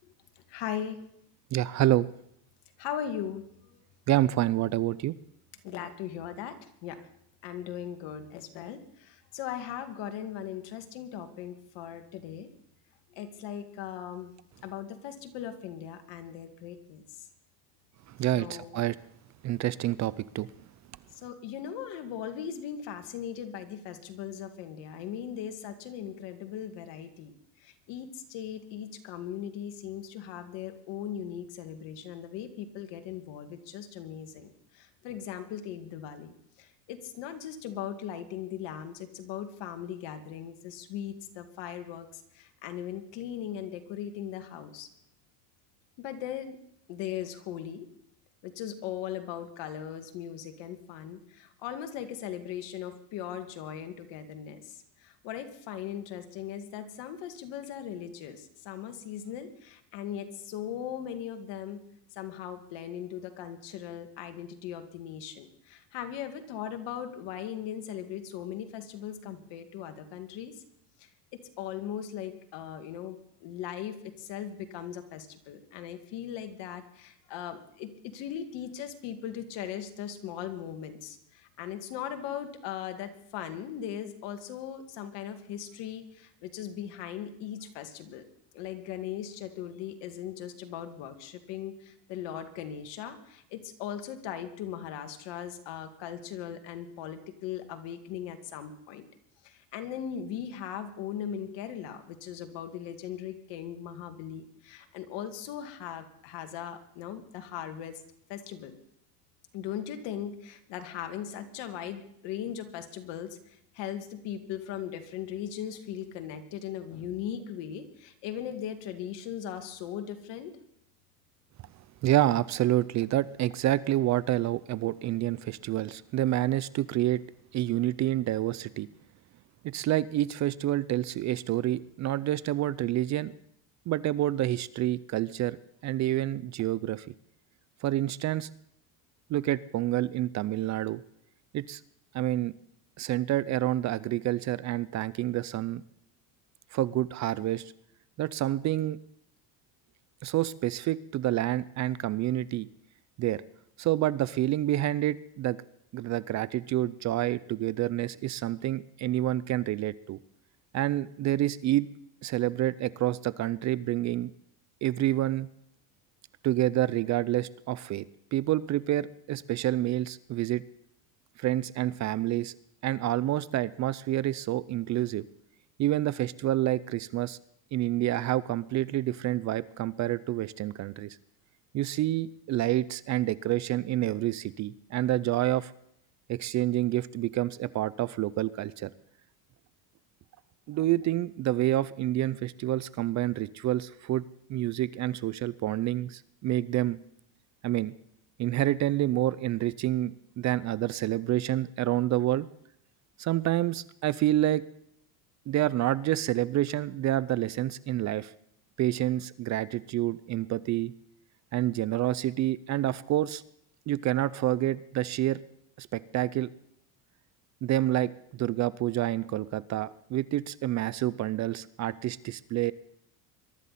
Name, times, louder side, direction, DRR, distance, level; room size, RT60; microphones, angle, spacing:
voice 1, 0.5-1.0 2.8-3.8 5.6-7.1 7.4-12.5 13.1-14.3 14.6-17.3 18.3-18.8 21.1-27.3 27.6-44.9 46.0-46.6 46.9-47.9 48.4-61.8 62.1-70.6 71.0-73.2 73.4-88.2 88.5-99.1 99.4-108.0 108.3-108.8 109.5-120.5, left 9 dB, 65° left, 7 dB, 2.2 m, -39 dB
voice 2, 1.5-2.1 4.1-5.1 18.1-19.0 19.4-20.5 122.0-127.2 127.5-128.9 129.6-133.3 133.9-135.6 135.8-137.1 137.8-138.5 139.3-141.0 141.5-141.8 142.1-142.5 143.0-145.8 146.7-147.7 148.2-149.0 150.2-152.7 153.2-153.4 153.8-155.6 155.9-160.2 160.7-161.9 162.2-164.3 164.8-165.5 166.4-168.0 168.3-170.6 171.4-172.5 172.8-175.3 175.8-177.4 177.7-181.2 181.7-185.7 186.3-188.9 190.7-194.2 194.5-197.0 197.6-197.9 198.4-202.5 203.2-204.6 205.5-208.3 208.8-210.9 211.5-213.4 213.9-215.4 215.8-216.5 217.6-222.7, right 14 dB, 40° right, 19 dB, 0.5 m, -28 dB
22.0 x 12.5 x 4.2 m, 0.72 s
supercardioid pair, 110°, 46 cm